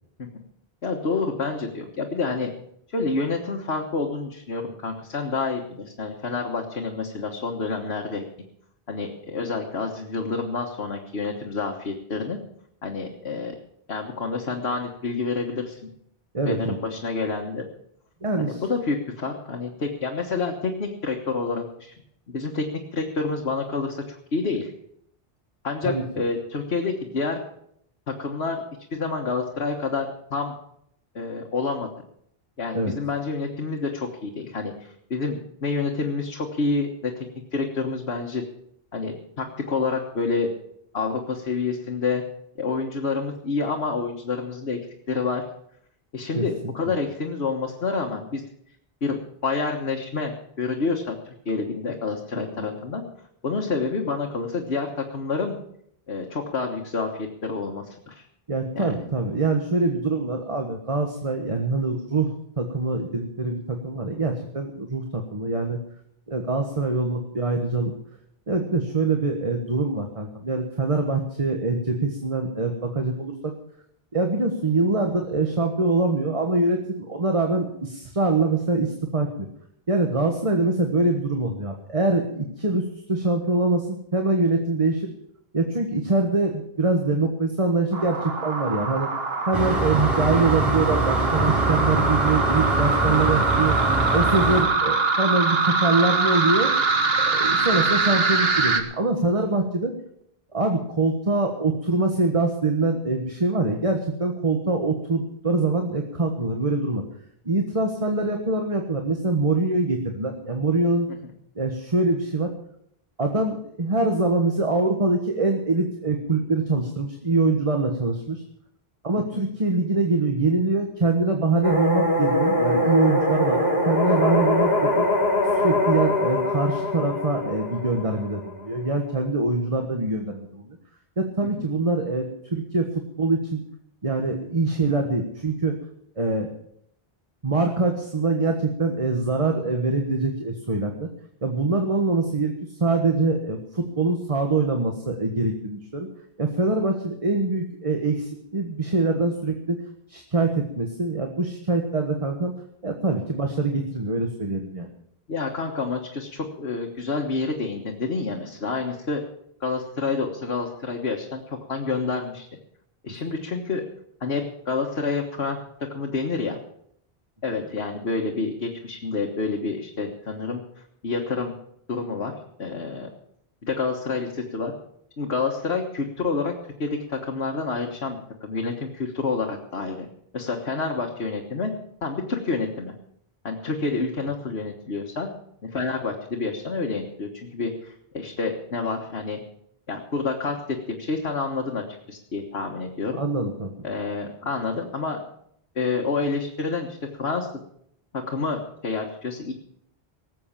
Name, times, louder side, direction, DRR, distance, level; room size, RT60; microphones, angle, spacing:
voice 1, 0.8-2.5 2.9-8.2 8.9-12.4 12.8-13.5 13.9-15.8 16.5-17.7 18.4-21.9 22.3-22.7 22.9-24.7 25.6-27.4 28.1-28.6 28.9-30.6 31.2-31.9 32.6-38.4 38.9-40.5 40.9-42.2 42.6-44.8 45.1-45.5 46.1-48.4 49.0-49.2 49.4-53.0 53.4-55.6 56.1-58.3 58.7-58.9 131.6-131.7 155.3-159.2 159.6-162.5 163.0-163.8 164.2-165.6 165.9-166.6 167.4-170.6 171.0-171.5 171.9-173.1 173.6-174.7 175.2-176.5 176.8-180.1 180.3-181.7 182.0-182.9 183.4-185.3 185.6-189.4 189.9-193.2 193.8-195.2 195.8-197.5 198.1-199.5, left 4 dB, 90° left, 1 dB, 1.7 m, -28 dB
voice 2, 16.3-16.8 18.2-18.6 25.8-26.0 32.7-32.9 46.4-46.5 52.4-52.7 58.5-65.8 66.3-67.9 68.5-73.5 74.1-79.5 79.9-82.8 83.1-85.1 85.5-89.1 89.5-93.7 94.1-96.7 97.2-99.9 100.5-107.0 107.4-111.1 111.6-112.5 113.2-118.4 119.0-125.1 125.6-130.8 131.2-132.9 133.2-133.6 134.0-135.7 136.2-136.5 137.4-141.1 141.4-142.5 142.8-146.1 146.4-149.8 150.1-152.5 152.8-154.9 167.5-167.6 193.1-193.9, right 2 dB, 35° right, 3 dB, 1.5 m, -24 dB
sound 1, 87.9-98.8, right 4 dB, 75° right, 1.7 m, -23 dB
sound 2, 89.5-94.6, right 2 dB, ahead, 5.2 m, -25 dB
sound 3, 121.6-128.6, left 1 dB, 40° left, 3.2 m, -23 dB
19.0 x 7.8 x 7.3 m, 0.71 s
omnidirectional pair, 1.0 m